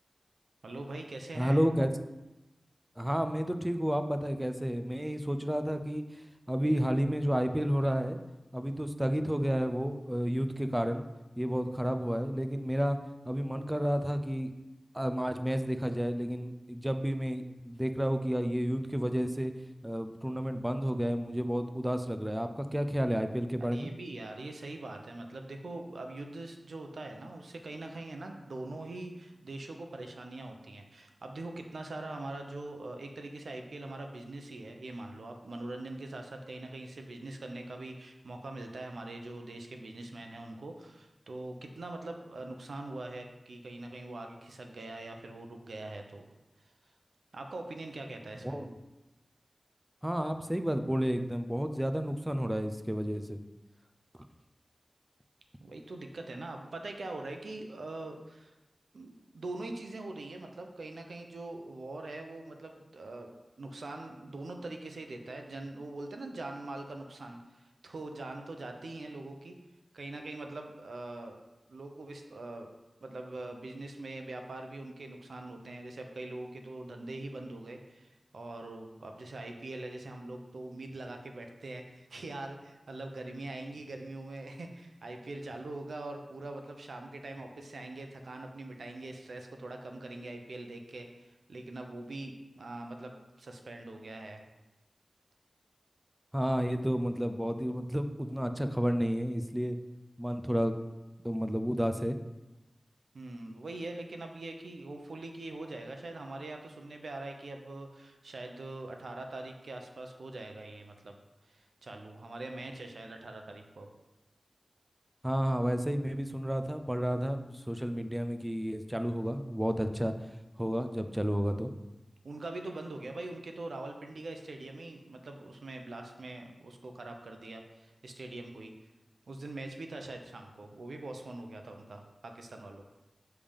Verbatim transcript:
Hello भाई, कैसे हैं? हेलो कैसे। हाँ, मैं तो ठीक हूँ। आप बताएं कैसे हैं? मैं यही सोच रहा था कि अभी हाल ही में जो आईपीएल हो रहा है, अभी तो स्थगित हो गया है वो अ, युद्ध के कारण। ये बहुत ख़राब हुआ है, लेकिन मेरा अभी मन कर रहा था कि अ, आज मैच देखा जाए। लेकिन जब भी मैं देख रहा हूँ कि ये युद्ध की वजह से टूर्नामेंट बंद हो गया है, मुझे बहुत उदास लग रहा है। आपका क्या ख्याल है आईपीएल के बारे ये में? भी यार, ये सही बात है। मतलब देखो, अब युद्ध जो होता है ना, उससे कहीं ना कहीं है ना, दोनों ही देशों को परेशानियां होती हैं। अब देखो कितना सारा हमारा जो अ, एक तरीके से आईपीएल हमारा बिजनेस ही है, ये मान लो आप। मनोरंजन के साथ साथ कहीं ना कहीं इससे बिजनेस करने का भी मौका मिलता है हमारे जो देश के बिजनेसमैन हैं उनको। तो कितना मतलब अ, नुकसान हुआ है कि कहीं ना कहीं वो आगे खिसक गया या फिर वो रुक गया है। तो आपका ओपिनियन क्या कहता है इसमें? बहुत। हाँ, आप सही बात बोले एकदम। बहुत ज़्यादा नुकसान हो रहा है इसके वजह से। वही तो दिक्कत है ना। अब पता है क्या हो रहा है कि दोनों ही चीजें हो रही है। मतलब कहीं ना कहीं जो वॉर है वो मतलब अ, नुकसान दोनों तरीके से ही देता है। जन वो बोलते हैं ना, जान माल का नुकसान। तो जान तो जाती ही है लोगों की कहीं ना कहीं। मतलब अ, लोगों को विस- अ, मतलब बिजनेस में व्यापार भी उनके नुकसान होते हैं। जैसे अब कई लोगों के तो धंधे ही बंद हो गए। और अब जैसे आईपीएल है, जैसे हम लोग तो उम्मीद लगा के बैठते हैं कि यार मतलब गर्मियाँ आएंगी, गर्मियों में आईपीएल चालू होगा और पूरा मतलब शाम के टाइम ऑफिस से आएंगे, थकान अपनी मिटाएंगे, स्ट्रेस को थोड़ा कम करेंगे आईपीएल देख के। लेकिन अब वो भी आ, मतलब सस्पेंड हो गया है। हाँ, ये तो मतलब बहुत ही मतलब उतना अच्छा खबर नहीं है, इसलिए मन थोड़ा तो मतलब उदास है। हम्म वही है। लेकिन अब ये है कि होपफुली कि ये हो जाएगा। शायद हमारे यहाँ तो सुनने पे आ रहा है कि अब शायद अठारह तारीख के आसपास हो जाएगा ये। मतलब चालू हमारे यहाँ मैच है शायद अठारह तारीख को अब। हाँ हाँ, वैसे ही मैं भी सुन रहा था, पढ़ रहा था सोशल मीडिया में कि ये चालू होगा। बहुत अच्छा होगा जब चालू होगा तो। उनका भी तो बंद हो गया भाई। उनके तो रावलपिंडी का स्टेडियम ही मतलब उसमें ब्लास्ट में उसको खराब कर दिया, स्टेडियम को ही। उस दिन मैच भी था शायद शाम को, वो भी पोस्टपोन हो गया था उनका, पाकिस्तान वालों का।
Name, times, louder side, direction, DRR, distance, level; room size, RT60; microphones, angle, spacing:
voice 1, 0.6-1.6 23.6-46.3 47.3-48.6 55.6-58.5 58.9-69.5 69.9-71.4 71.7-72.7 73.0-94.4 103.1-111.1 111.5-113.9 122.2-128.7 129.3-132.9, right 2 dB, 85° right, 4 dB, 0.7 m, -43 dB
voice 2, 1.3-1.9 3.0-8.2 8.5-11.1 11.4-13.0 13.2-14.5 14.9-19.5 19.8-23.9 48.4-48.7 50.0-53.4 96.3-99.8 100.2-100.7 101.2-102.2 115.2-120.1 120.6-121.7, equal, 10° right, 8 dB, 0.4 m, -31 dB
7.2 x 3.4 x 5.1 m, 1.0 s
wide cardioid pair, 80°, 0 cm